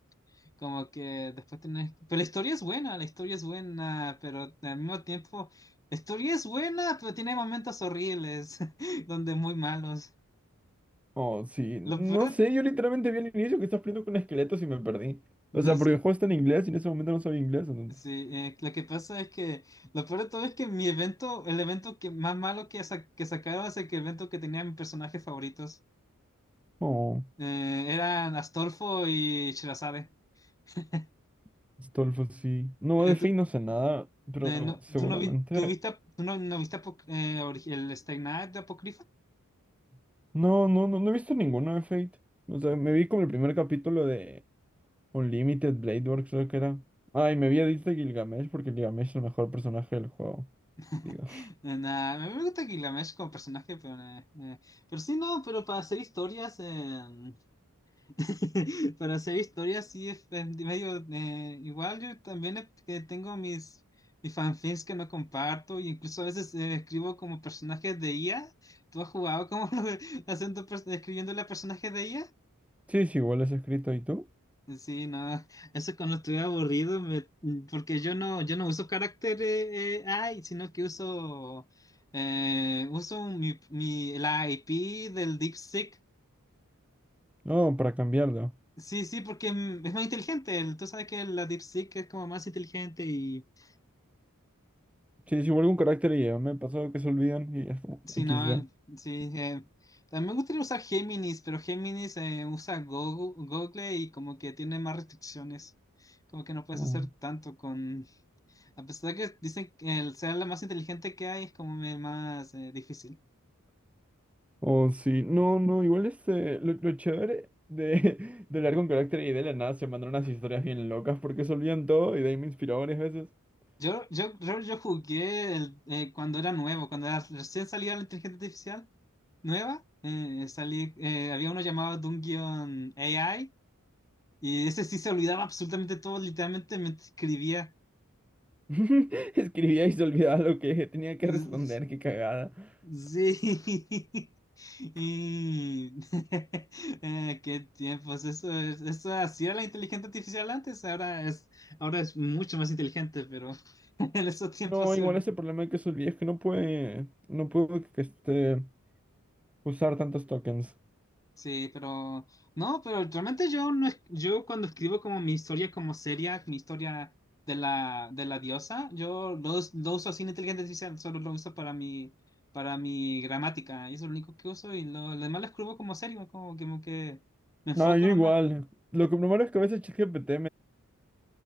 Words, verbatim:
Como que después tenés... Pero la historia es buena, la historia es buena, pero al mismo tiempo... La historia es buena, pero tiene momentos horribles, donde muy malos. Oh, sí. Lo No peor- sé, yo literalmente vi al inicio que estás peleando con esqueletos y me perdí. O sea, No porque sé. el juego está en inglés y en ese momento no sabía inglés, entonces. Sí, eh, lo que pasa es que lo peor de todo es que mi evento, el evento que más malo que, sa- que sacaron es el que evento que tenía mis personajes favoritos. Oh, Eh, eran Astolfo y Sherazade. Stolfo, sí. No, de Eh, tú, Fate no sé nada, eh, pero no, ¿tú no, vi- tú seguramente. viste, tú no, no viste Apoc- eh, ori- el Stay Night de Apocrypha? No, no, no, no he visto ninguno de Fate. O sea, me vi como el primer capítulo de Unlimited Blade Works, creo que era. Ay, me vi a Edith de Gilgamesh porque Gilgamesh es el mejor personaje del juego. Digo. Eh, Nah, a mí me gusta Gilgamesh como personaje, pero, eh, eh, pero sí, no, pero para hacer historias, eh, para hacer historias sí es eh, medio, eh, igual yo también eh, que tengo mis, mis fanfics que no comparto, y incluso a veces eh, escribo como personajes de I A. ¿Tú has jugado como haciendo, pers- escribiéndole a personajes de I A? Sí, sí, igual es escrito. ¿Y tú? Sí, no, eso cuando estoy aburrido, me- porque yo no, yo no uso carácter eh, eh, A I, sino que uso, eh, uso mi, mi, la I P del DeepSeek. No, para cambiarlo. Sí, sí, porque mm, es más inteligente. el- Tú sabes que la DeepSeek es como más inteligente y Sí, si vuelvo un carácter y ya me pasó que se olvidan y es como sí, no, equis de. sí. Eh, también me gustaría usar Géminis, pero Géminis eh, usa Google, Google y como que tiene más restricciones. Como que no puedes hacer Oh. tanto con... A pesar de que dicen que el ser la más inteligente que hay es como me- más eh, difícil. Oh, sí, no, no, igual este, lo, lo chévere de, de hablar con carácter y de la nada se mandan unas historias bien locas porque se olvidan todo y de ahí me inspiró varias veces. Yo, yo, yo, yo jugué el, eh, cuando era nuevo, cuando era- recién salía la inteligencia artificial nueva, eh, salí, eh, había uno llamado Dungeon A I, y ese sí se olvidaba absolutamente todo, literalmente me escribía. Escribía y se olvidaba lo que tenía que responder, qué cagada. Sí. Y eh, qué tiempos, eso es, eso hacía la inteligencia artificial antes, ahora es, ahora es mucho más inteligente, pero en esos tiempos No, se igual ol- ese problema que se olvida es que no puede, no puedo que este, usar tantos tokens. sí, pero no, pero realmente yo no es- yo cuando escribo como mi historia como seria, mi historia de la de la diosa, yo lo, us- lo uso sin inteligencia artificial, solo lo uso para mi para mi gramática, y eso es lo único que uso, y lo, lo demás lo escribo como serio, como, como que me No, yo enfoco nomás. igual. Lo que primero es que a veces ChatGPT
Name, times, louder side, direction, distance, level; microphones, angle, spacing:
voice 1, 0.6-10.1 11.9-12.3 15.5-16.0 18.0-25.8 27.4-30.1 30.7-31.1 33.0-33.3 34.4-39.0 50.8-57.4 58.2-63.7 64.2-72.3 74.7-81.6 82.1-86.0 88.8-93.4 98.0-99.7 100.1-105.7 106.0-108.1 108.8-113.2 123.8-128.9 129.4-133.5 134.4-137.7 141.2-141.6 142.8-144.3 144.6-153.6 154.0-155.2 161.4-162.2 162.6-167.1 167.5-172.1 172.5-177.2 177.7-178.3, left 1 dB, 15° left, 3.0 m, -34 dB
voice 2, 11.2-15.2 15.5-17.9 26.8-27.3 31.8-35.7 40.3-42.1 42.5-44.4 45.1-46.8 47.1-50.5 51.0-51.4 72.9-74.2 87.4-88.5 95.3-98.6 106.7-107.1 114.6-123.3 138.7-142.7 154.7-158.7 159.6-160.7 177.7-178.7 178.9-180.5, equal, 5° right, 1.6 m, -28 dB
head